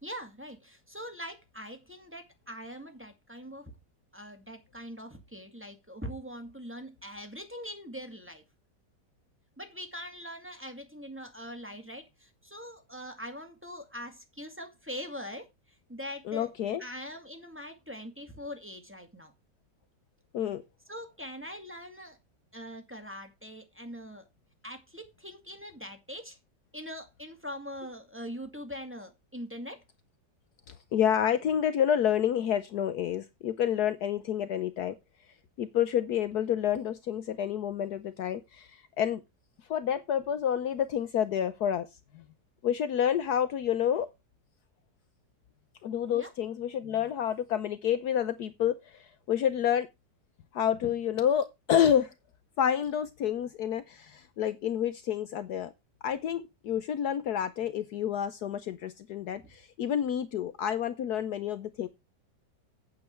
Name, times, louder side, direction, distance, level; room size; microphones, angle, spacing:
voice 1, 0.0-3.7 4.1-8.4 9.6-16.5 16.8-19.3 20.9-22.2 22.5-24.3 24.6-26.4 26.7-29.8 46.1-46.3 59.4-59.5, equal, 5° right, 2.1 m, -42 dB
voice 2, 16.3-16.8 20.3-20.6 30.9-35.0 35.6-38.7 39.0-39.2 39.7-41.9 42.6-44.1 45.8-48.8 49.3-49.9 50.5-52.1 52.6-55.7 56.0-61.9, left 9 dB, 70° left, 1.2 m, -29 dB
8.6 x 8.6 x 4.5 m
omnidirectional pair, 1.9 m